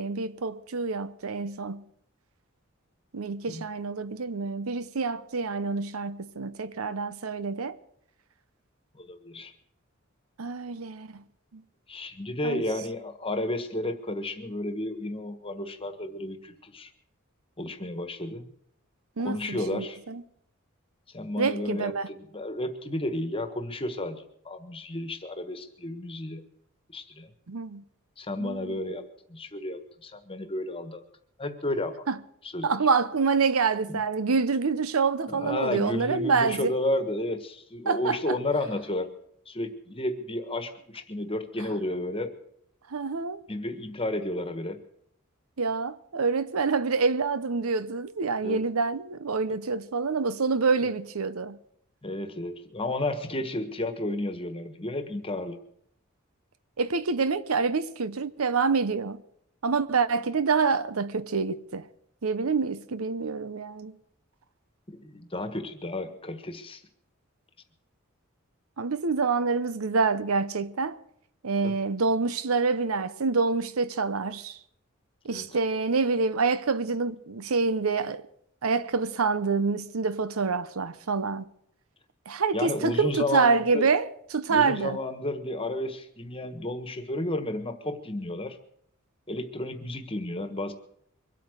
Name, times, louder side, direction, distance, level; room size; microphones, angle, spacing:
voice 1, 0.0-1.9 3.1-7.8 10.4-11.2 11.5-11.6 12.4-12.6 19.2-20.2 21.4-22.1 27.5-27.8 28.4-28.8 32.1-32.2 32.6-36.7 37.9-38.4 42.9-43.4 45.6-51.6 56.8-59.2 59.6-61.9 62.2-64.0 68.8-71.0 71.4-74.6 75.2-78.2 78.6-81.5 82.3-85.0, right 4 dB, 85° right, 0.8 m, -27 dB
voice 2, 8.9-9.5 11.9-16.9 17.6-18.5 19.2-20.0 21.1-26.4 26.9-27.3 28.2-29.0 29.3-31.0 31.4-32.1 32.4-32.8 33.9-34.0 35.3-39.1 39.5-42.3 43.5-44.8 48.4-48.7 52.0-55.6 64.9-66.8 71.6-71.8 75.3-75.4 82.5-83.9 84.5-88.6 89.3-90.7, left 1 dB, 25° left, 1.4 m, -32 dB
23.5 x 8.6 x 6.6 m
head